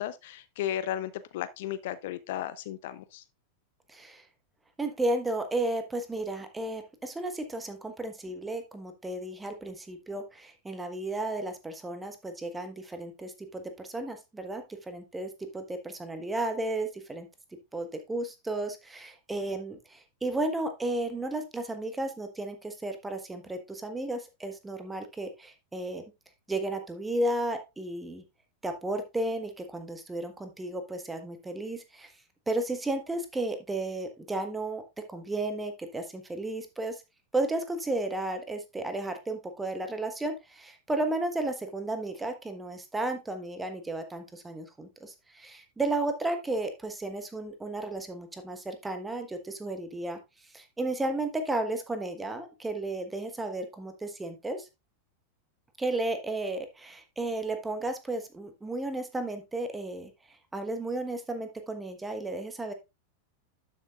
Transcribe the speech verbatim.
que realmente por la química que ahorita sintamos. Entiendo, eh, pues mira, eh, es una situación comprensible, como te dije al principio, en la vida de las personas, pues llegan diferentes tipos de personas, ¿verdad? Diferentes tipos de personalidades, diferentes tipos de gustos. em, y bueno, eh, no las, las amigas no tienen que ser para siempre tus amigas. Es normal que eh, lleguen a tu vida y te aporten y que cuando estuvieron contigo, pues seas muy feliz. Pero si sientes que de ya no te conviene, que te hace infeliz, pues podrías considerar, este, alejarte un poco de la relación, por lo menos de la segunda amiga, que no es tanto amiga ni lleva tantos años juntos. De la otra que, pues, tienes un una relación mucho más cercana, yo te sugeriría inicialmente que hables con ella, que le dejes saber cómo te sientes, que le, eh, eh, le pongas, pues, mu muy honestamente, eh, hables muy honestamente con ella y le dejes saber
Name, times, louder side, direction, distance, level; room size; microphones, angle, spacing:
voice 1, 0.0-3.2, left 11 dB, 55° left, 0.5 m, -34 dB
voice 2, 3.9-4.2 4.8-17.3 17.7-26.0 26.5-28.2 28.6-32.1 32.5-34.8 35.1-37.0 37.3-50.2 50.5-54.7 55.8-60.1 60.5-62.7, right 2 dB, 10° right, 1.3 m, -33 dB
11.5 x 6.6 x 2.4 m
figure-of-eight pair, 90°, 0 cm